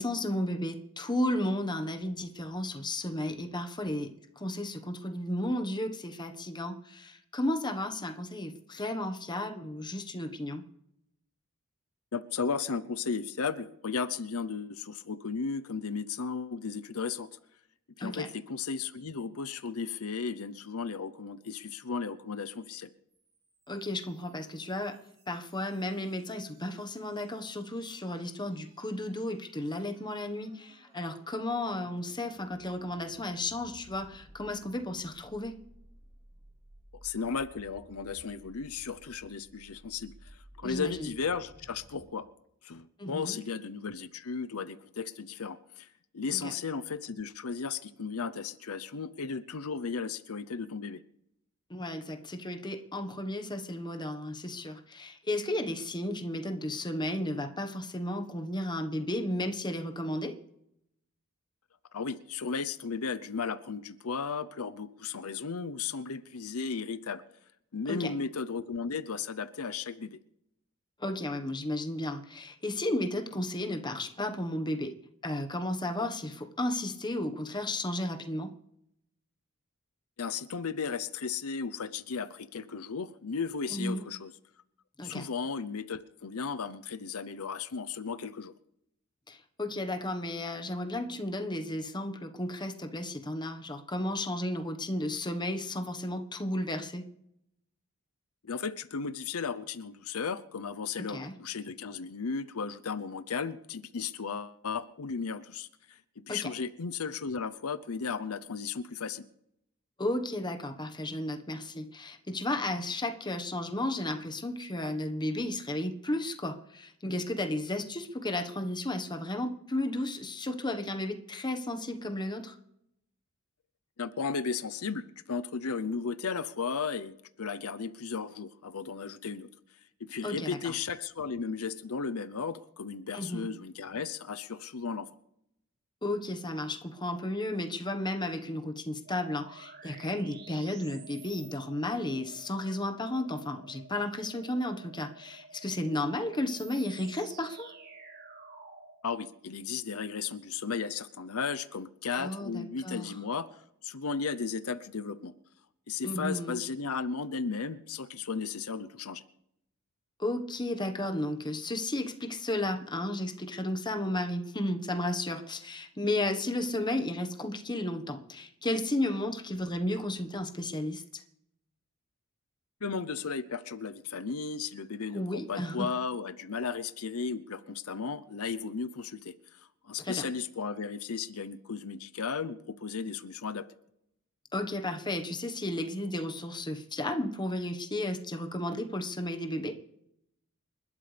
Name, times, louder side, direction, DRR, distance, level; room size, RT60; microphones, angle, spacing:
voice 1, 0.0-4.1 4.4-10.6 18.0-18.3 23.7-25.0 25.3-35.5 40.6-41.1 43.0-43.4 46.3-46.5 51.7-60.3 67.8-68.1 71.0-74.9 75.2-78.5 83.7-84.0 85.0-85.3 89.3-97.1 101.0-101.3 106.3-106.4 110.0-122.6 130.2-130.7 133.1-133.5 136.0-147.7 152.1-153.1 156.0-156.6 160.2-171.2 175.1-175.9 180.0-180.2 184.5-189.8, left 1 dB, 20° left, 5 dB, 1.3 m, -33 dB
voice 2, 12.1-17.3 18.0-22.9 37.0-40.1 40.6-42.3 42.6-45.9 46.1-51.0 61.9-67.2 67.7-70.2 80.2-84.3 85.0-88.5 98.4-106.0 106.3-109.3 124.0-129.5 130.0-135.1 149.0-153.5 153.8-155.3 155.9-159.2 172.8-179.6 179.8-183.7, left 5 dB, 80° left, 14 dB, 0.7 m, -35 dB
sound 1, 23.1-42.1, right 1 dB, 30° right, 6.9 m, -58 dB
sound 2, 139.1-149.0, right 4 dB, 45° right, 2.0 m, -51 dB
28.5 x 12.0 x 3.4 m, 0.78 s
head